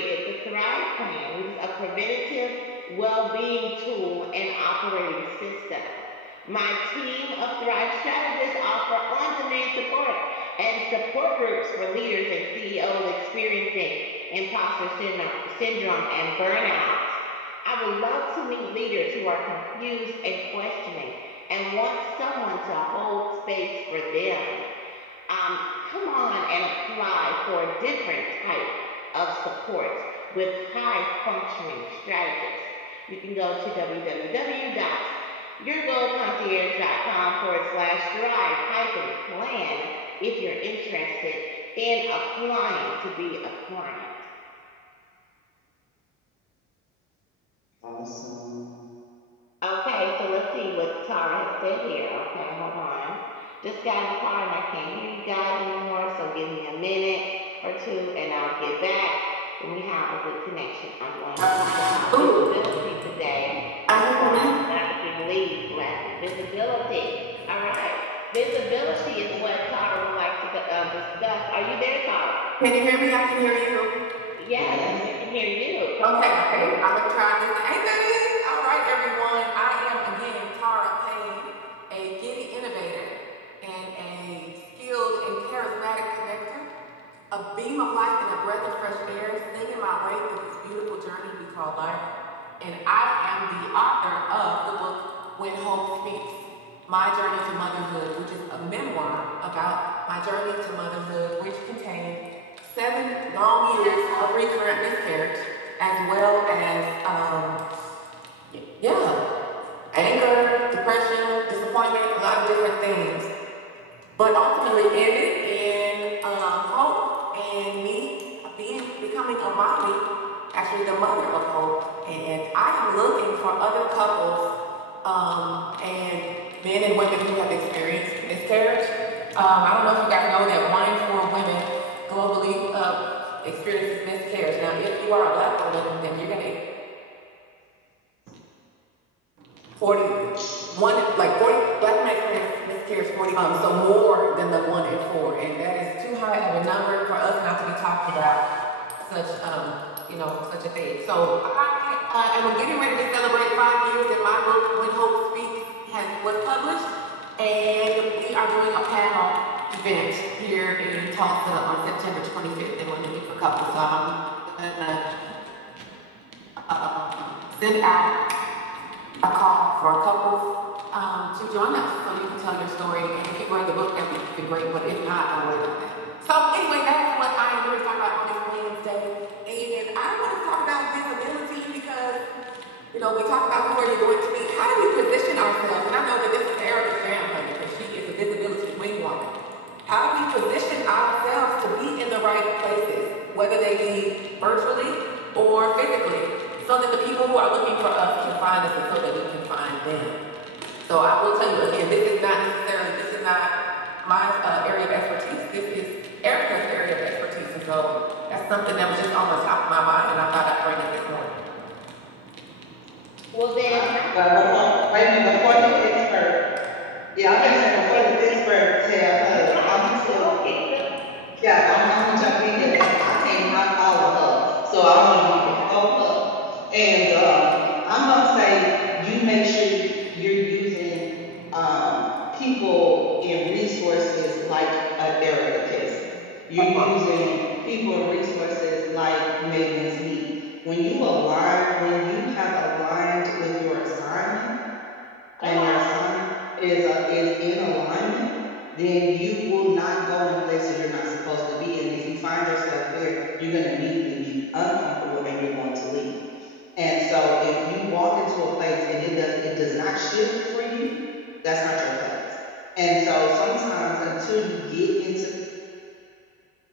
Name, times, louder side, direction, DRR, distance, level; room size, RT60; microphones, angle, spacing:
voice 1, 0.0-2.6 2.9-5.9 6.2-17.0 17.3-23.2 23.5-32.6 32.8-44.1 49.6-59.2 59.6-68.0 68.3-72.4 74.4-76.8 213.3-214.1 214.4-214.5 215.1-215.7 217.4-217.6 217.9-218.0 219.3-219.8 220.1-220.9 221.7-221.8 224.9-225.7 245.4-245.8, left 2 dB, 20° left, -3 dB, 0.6 m, -27 dB
voice 2, 47.8-48.8 69.3-69.4 74.6-74.9 140.4-140.6 213.6-213.9 214.1-216.4 217.2-220.6 221.4-226.2 226.5-228.7 228.9-229.8 230.1-231.0 231.5-232.0 232.3-234.7 235.0-235.9 236.5-240.3 240.6-244.5 245.4-246.2 246.6-248.3 248.7-256.1 256.8-260.9 261.4-262.2 262.8-265.3, left 2 dB, 60° left, -4 dB, 1.5 m, -21 dB
voice 3, 61.4-62.5 63.1-63.6 63.9-64.5 66.3-66.4 72.6-73.9 76.0-81.5 81.9-83.1 83.6-84.5 84.8-86.6 87.3-92.0 92.6-94.9 95.4-96.2 96.9-99.8 100.1-102.2 102.8-105.5 105.8-107.9 108.5-109.2 109.9-113.2 114.2-118.1 118.6-120.0 120.5-121.7 122.0-124.4 125.0-131.8 132.1-133.0 133.4-136.5 138.3-138.4 139.6-148.7 149.1-149.8 150.1-155.5 155.9-157.1 157.4-164.1 164.5-165.4 165.8-166.0 166.7-170.4 170.9-179.1 179.5-182.2 182.5-182.6 182.9-203.5 204.0-213.4 216.8-217.2 222.8-222.9 230.2-230.3 231.0-231.5 236.3-236.9 237.6-238.0 238.5-238.6, right 3 dB, 60° right, -1 dB, 1.2 m, -23 dB
10.5 x 4.2 x 2.9 m, 2.5 s
hypercardioid pair, 65°, 37 cm